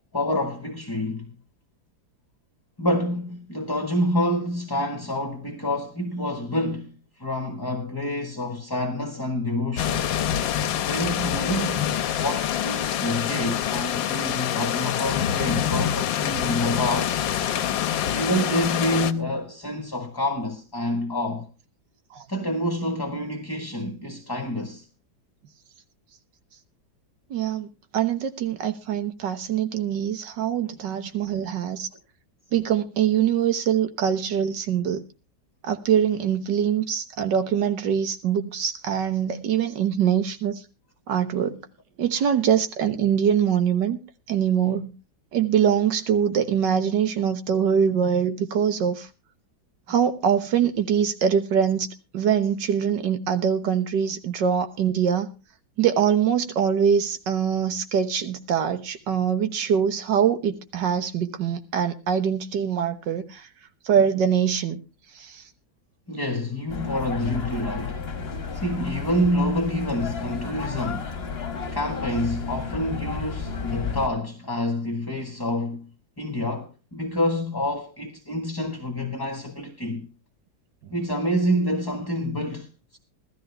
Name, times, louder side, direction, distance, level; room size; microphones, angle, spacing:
voice 1, 0.1-1.3 2.8-6.9 7.2-10.1 10.8-17.2 18.1-21.5 22.3-24.8 42.2-42.3 66.1-68.1 68.5-71.2 71.7-75.9 76.2-80.1 80.9-83.0, left 1 dB, 15° left, 1.3 m, -27 dB
sound 1, 9.8-19.1, left 10 dB, 80° left, 1.6 m, -26 dB
voice 2, 27.3-31.9 32.5-35.0 35.6-40.6 41.1-41.7 42.0-44.0 44.3-44.9 45.3-49.1 49.9-55.3 55.8-63.5 63.9-64.8 65.2-65.4, right 8 dB, 65° right, 1.8 m, -23 dB
sound 2, 66.7-74.1, left 5 dB, 35° left, 1.4 m, -33 dB
17.0 x 13.0 x 3.4 m
omnidirectional pair, 2.1 m